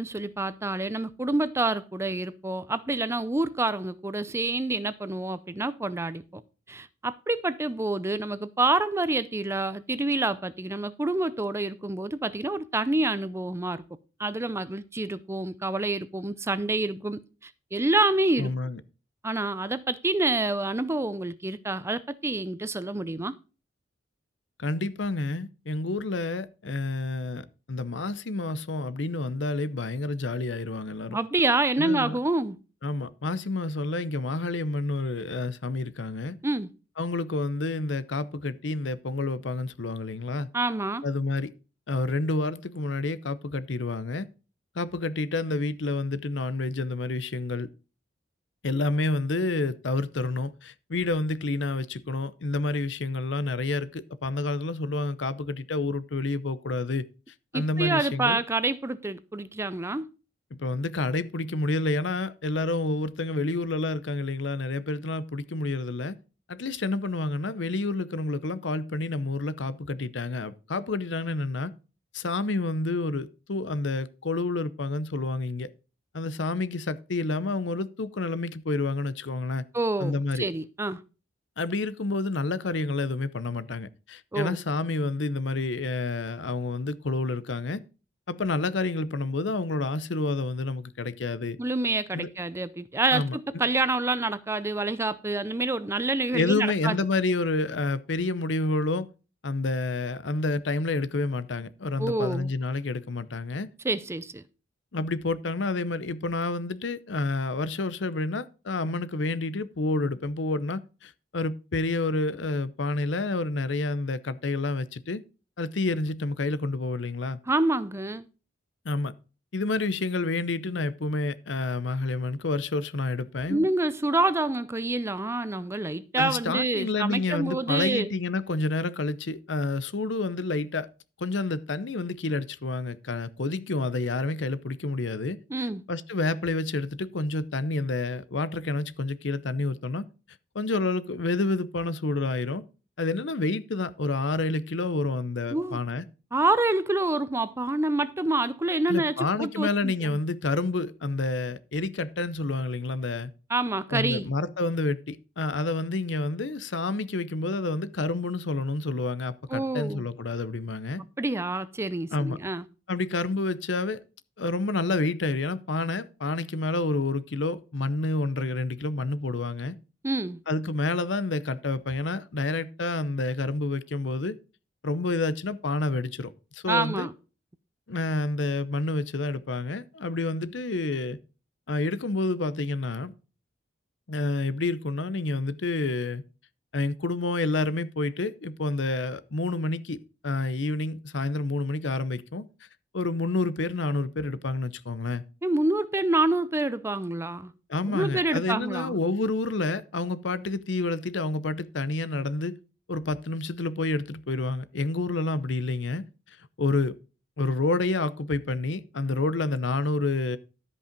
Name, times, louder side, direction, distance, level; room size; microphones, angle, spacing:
voice 1, 0.0-6.4 6.7-13.8 14.2-18.5 19.2-23.3 31.1-32.6 36.4-36.7 40.5-41.0 57.5-60.1 79.7-81.0 84.3-84.6 91.6-97.0 102.0-102.5 103.8-104.4 117.5-118.3 123.5-128.1 135.5-135.8 145.5-145.8 146.3-149.9 153.5-154.3 159.5-160.0 161.2-162.6 170.0-170.4 176.7-177.1 195.4-197.5 197.9-199.0, right 2 dB, 15° right, 0.5 m, -27 dB
voice 2, 18.4-18.8 24.6-31.2 31.8-32.2 32.8-36.4 37.0-40.5 41.0-41.5 41.9-44.3 44.8-47.7 48.6-57.1 57.5-58.4 60.5-66.2 66.5-71.7 72.1-75.7 76.1-79.6 80.0-80.5 81.6-87.8 88.3-91.6 92.1-92.3 93.1-93.4 96.3-99.1 99.4-103.7 104.9-115.2 115.6-117.4 118.8-119.1 119.5-123.7 126.2-130.9 131.2-140.1 140.5-142.6 143.0-146.1 148.9-153.3 153.9-161.0 162.1-162.4 162.9-164.0 164.4-169.8 170.5-174.4 174.8-177.1 177.9-181.2 181.7-183.1 184.1-186.2 186.7-190.0 190.2-192.5 192.9-195.2 197.7-202.5 202.9-206.0 206.6-206.9 207.4-210.4, left 3 dB, 70° left, 0.7 m, -29 dB
13.0 x 5.5 x 5.1 m
head